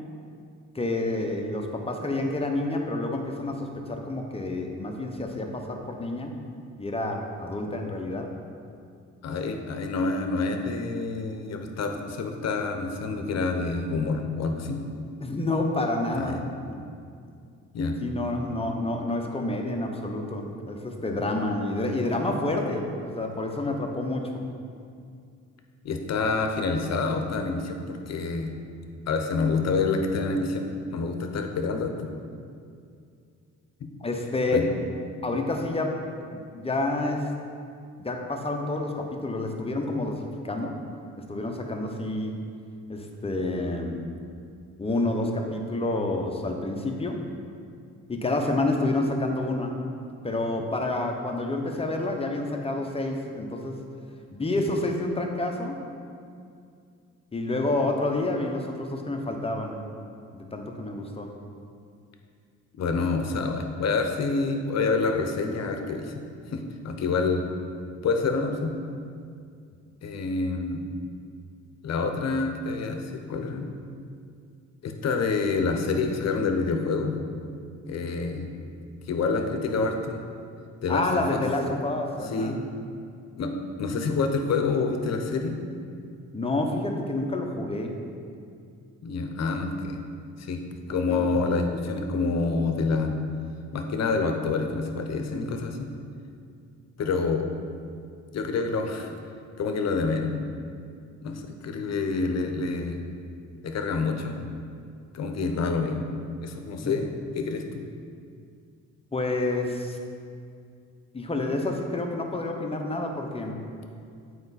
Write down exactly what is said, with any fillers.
que los papás creían que era niña, pero luego empiezan a sospechar como que más bien se hacía pasar por niña y era adulta en realidad. Ay, ay, no, es- no es de. Yo estaba, seguro estaba pensando que era de humor o algo así. No, para nada. Ya. Sí, no, no, no, no es comedia en absoluto. Es este drama y, y drama fuerte. O sea, por eso me atrapó mucho. Y está finalizada o está en emisión, porque a veces no me gusta ver las que están en emisión. No me gusta estar esperando esto. Este, Ay, ahorita sí ya, ya es, ya pasaron todos los capítulos, le estuvieron como dosificando, le estuvieron sacando así, este, uno o dos capítulos al principio, y cada semana estuvieron sacando una. Pero para cuando yo empecé a verla ya habían sacado seis, entonces vi esos seis de un trancazo, y luego otro día vi los otros dos que me faltaban, de tanto que me gustó. bueno, o sea, bueno, voy a ver si voy a ver la reseña, a ver qué dice. Aunque igual puede ser una opción. Eh, la otra que te voy a decir, ¿cuál era? Esta de la serie que sacaron del videojuego, eh, que igual la han criticado harto, de Ah, Last la of de The Last Us. of Us, Sí, ajá. no, no sé si jugaste el juego o viste la serie. No, fíjate que nunca lo jugué. Ya, ah, ok. Sí, como la discusión es como de la, más que nada de los actores que no se parecen y cosas así. Pero yo creo que lo, como que lo de menos. No sé, creo que le, le, le cargan mucho. Como que da lo mismo. Eso no sé, ¿qué crees tú? Pues, híjole, de eso sí creo que no podría opinar nada porque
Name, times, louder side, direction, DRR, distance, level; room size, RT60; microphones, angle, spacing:
voice 1, 0.7-6.3 6.8-8.3 15.2-16.8 18.0-24.3 34.0-34.7 35.2-36.0 36.3-37.3 38.0-40.7 41.3-42.3 42.9-44.0 44.8-47.2 48.1-49.7 50.2-53.8 54.3-55.8 57.3-59.9 60.3-61.3 80.9-82.6 86.3-88.0 91.1-91.4 106.8-106.9 109.1-110.0 111.1-113.6, left 2 dB, 20° left, 2 dB, 0.9 m, -29 dB
voice 2, 9.2-14.8 16.1-16.4 17.7-18.0 25.8-28.5 29.1-30.6 30.9-32.1 33.8-33.9 34.5-34.7 62.8-66.1 66.5-67.4 68.0-68.7 70.0-70.8 71.8-73.7 74.8-77.2 77.9-78.5 79.1-80.2 80.8-81.0 81.3-81.4 82.3-82.6 83.4-83.5 83.8-85.6 89.0-90.0 90.4-93.1 93.7-95.9 97.0-97.5 98.3-99.2 99.6-100.3 101.2-103.0 103.6-104.3 105.1-106.1 106.4-107.1 107.3-107.8, left 4 dB, 60° left, 4 dB, 0.8 m, -27 dB
7.6 x 4.7 x 4.1 m, 2.3 s
cardioid pair, 90°, 30 cm